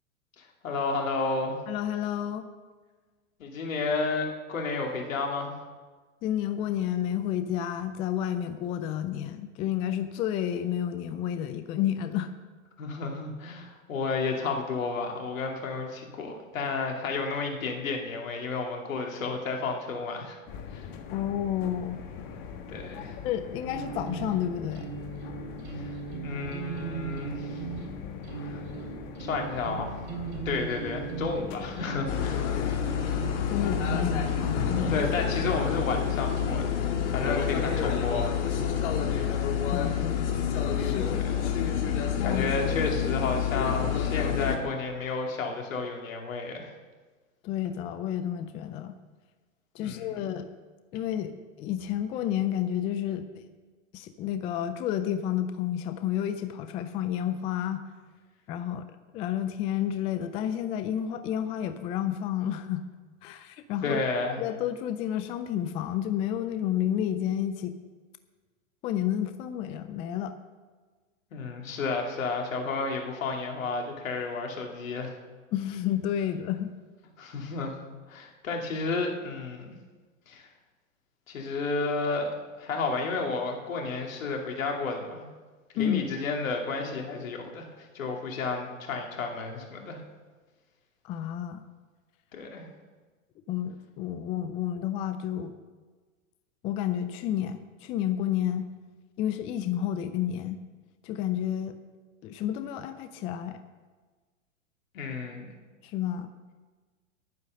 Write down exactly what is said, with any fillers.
h e l l o h e l l o h e l l o h e l l o 你今年过年有回家吗？今年过年没回家，在外面过的年，这应该是最没有年味的一个年了。我也差不多吧，我跟朋友一起过，但还有那么一点点年味，因为我们过的时候在放春晚。哦，对，是应该是早上，对不对？嗯，算一下啊，对对对，中午吧。中午。对，但其实我们是晚上过的，反正可以看重播。感觉确实好像现在过年没有小的时候有年味了。对的，我也这么觉得。就嗯，是因为以前过年感觉就是那个住的地方的朋小朋友一起跑出来放烟花，然后聊聊天之类的，但是现在烟花烟花也不让放了。然后大对，家都住进了商品房，就没有那种邻里间一起过年的氛围了，没了。嗯，是啊是啊，小朋友也不放烟花，就开始玩手机了。对的。但其实，嗯，其实还好吧，因为我过年是回家过的嘛，邻里之嗯。间的关系还是有的，就互相串一串门什么的。啊，对，我们我我我们的话就，我感觉去年去年过年，因为是疫情后的一个年，就感觉什么都没有安排起来，嗯，是吧？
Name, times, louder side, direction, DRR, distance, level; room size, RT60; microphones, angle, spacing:
voice 1, 0.4-1.6 3.4-5.5 12.8-20.4 20.7-20.9 22.7-23.2 25.8-25.9 26.2-27.6 28.4-28.6 29.2-30.0 30.4-32.5 34.9-36.6 37.1-38.4 41.1-41.5 42.0-46.7 49.8-50.2 63.8-64.4 71.3-75.2 77.2-77.8 78.1-79.7 80.3-80.5 81.3-82.3 82.6-85.2 85.7-90.0 92.3-92.6 104.9-105.5, left 4 dB, 75° left, 1 dB, 2.7 m, -32 dB
voice 2, 1.7-2.4 6.2-12.3 21.1-22.0 22.9-24.9 33.5-35.0 39.7-40.2 40.8-41.3 42.2-42.5 47.4-48.9 49.7-50.5 50.9-53.5 53.9-57.8 58.5-58.9 59.1-62.9 63.2-64.0 64.4-67.8 68.8-70.3 75.5-76.7 85.8-86.0 91.0-91.6 93.5-95.6 96.6-98.7 99.2-100.6 101.0-101.8 102.2-103.6 105.8-106.3, left 10 dB, 15° left, 10 dB, 0.3 m, -30 dB
sound 1, 20.5-34.2, left 6 dB, 40° left, 1.7 m, -42 dB
sound 2, 23.6-36.6, right 5 dB, 50° right, 3.2 m, -38 dB
sound 3, 32.1-44.6, left 8 dB, 60° left, 2.0 m, -28 dB
11.0 x 9.4 x 6.4 m, 1.4 s
hypercardioid pair, 115°, 40 cm